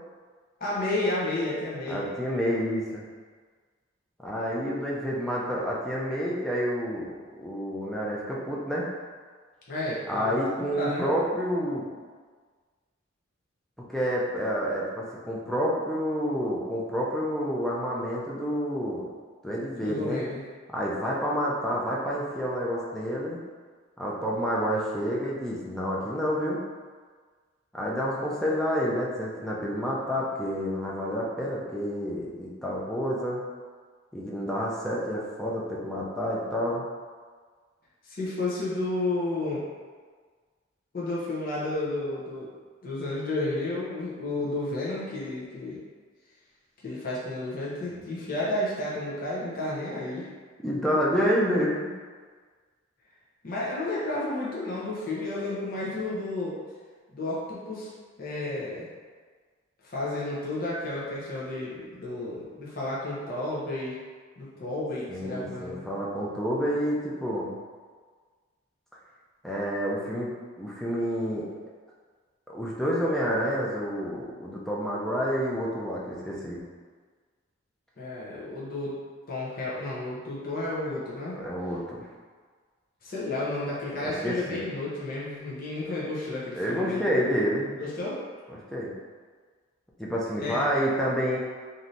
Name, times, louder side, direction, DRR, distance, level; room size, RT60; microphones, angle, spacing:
voice 1, 0.6-2.1 9.7-11.1 19.8-20.4 38.0-39.6 40.9-42.5 42.8-45.8 46.8-50.3 53.4-56.6 57.1-57.9 58.2-58.9 59.8-64.0 64.4-65.9 78.0-79.0 79.3-81.3 83.0-87.0 87.8-88.2 90.4-90.6, left 2 dB, 45° left, -7 dB, 0.6 m, -32 dB
voice 2, 1.9-3.0 4.2-8.9 10.1-11.8 13.9-19.0 19.4-20.2 20.7-23.4 24.0-26.6 27.7-33.4 34.1-36.8 47.9-48.1 50.6-51.9 65.1-67.5 69.4-70.3 70.6-71.5 72.5-76.6 81.4-82.0 84.0-84.6 85.8-85.9 86.5-87.7 88.5-88.9 90.0-91.4, equal, ahead, -5 dB, 0.4 m, -29 dB
3.1 x 2.6 x 2.6 m, 1.5 s
head